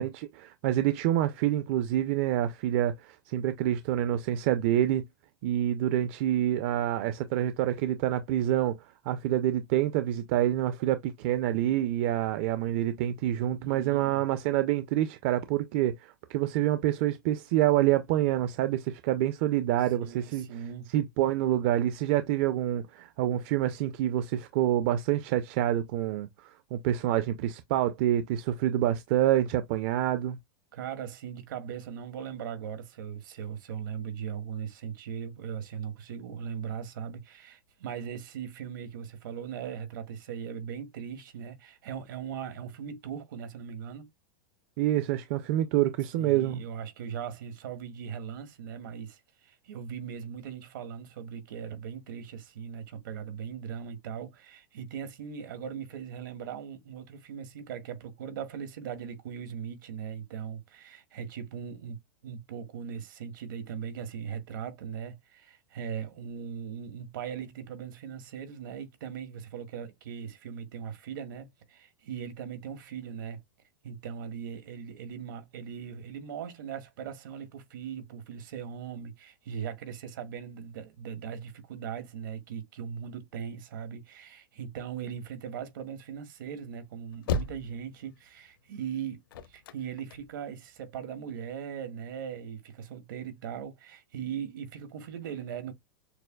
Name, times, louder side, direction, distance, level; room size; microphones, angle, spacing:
voice 1, 0.0-5.0 5.4-8.8 9.1-20.5 20.9-30.4 44.8-46.6, right 12 dB, 35° right, 0.3 m, -27 dB
voice 2, 13.6-14.2 20.0-20.9 30.7-44.1 46.0-73.4 73.8-89.2 89.5-95.7, right 8 dB, 65° right, 1.3 m, -39 dB
sound 1, 86.7-90.8 91.3-92.3, left 4 dB, 75° left, 0.8 m, -36 dB
6.6 x 2.2 x 2.2 m
supercardioid pair, 170°, 12 cm